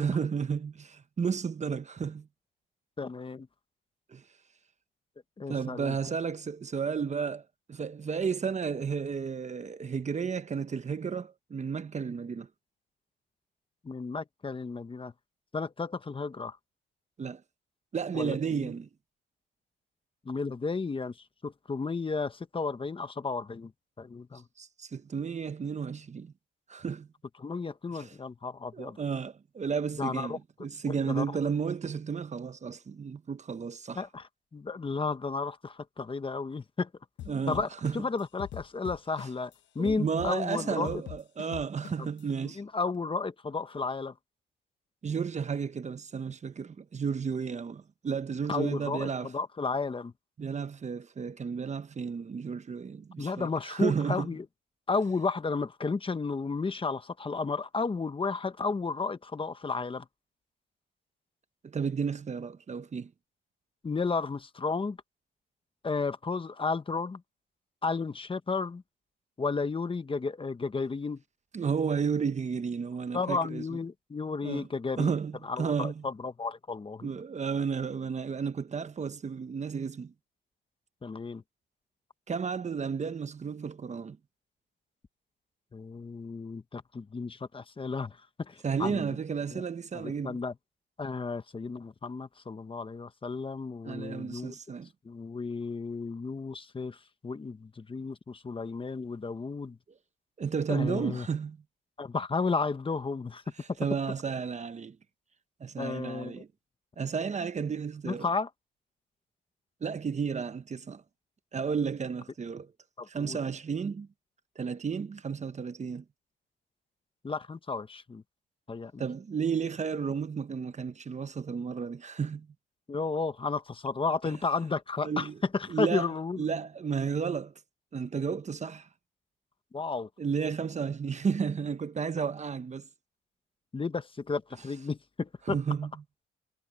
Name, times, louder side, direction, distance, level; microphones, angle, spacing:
voice 1, 0.0-2.3 4.1-4.2 5.5-12.5 17.2-17.4 17.9-18.9 24.6-26.3 26.7-27.1 27.9-28.1 28.7-34.0 37.3-38.0 39.8-42.6 45.0-49.3 50.4-54.3 61.6-63.1 71.5-73.8 74.4-74.7 75.0-76.0 77.0-80.1 82.3-84.2 88.6-90.4 93.8-94.9 100.4-101.6 103.8-105.0 105.6-106.5 107.0-108.3 109.8-111.0 111.5-112.7 113.1-114.1 114.6-116.0 119.0-122.5 124.2-124.3 125.0-125.3 125.7-126.1 126.4-127.5 127.9-128.9 130.2-132.8 135.5-135.9, right 6 dB, 35° right, 1.1 m, -32 dB
voice 2, 3.0-3.5 5.4-6.0 13.8-15.1 15.5-16.6 18.1-18.7 20.2-21.1 21.4-23.7 24.0-24.4 27.4-29.0 30.0-30.4 30.9-31.3 33.9-36.9 37.5-41.0 42.0-42.1 42.4-44.1 48.5-50.1 53.2-54.4 54.9-60.0 63.8-65.0 65.8-67.2 67.8-68.8 69.4-71.2 73.1-75.1 75.4-77.1 81.0-81.4 85.7-89.0 89.5-89.6 89.9-90.5 91.0-94.5 95.0-99.8 100.7-101.3 102.0-103.4 105.8-106.4 108.0-108.5 113.0-113.4 117.2-118.2 118.7-119.1 122.9-125.3 125.5-126.4 129.7-130.1 133.7-135.6, left 4 dB, 25° left, 1.2 m, -33 dB
sound 1, 37.2-39.5 39.8-42.2, left 12 dB, 65° left, 1.0 m, -42 dB
cardioid pair, 90°, 20 cm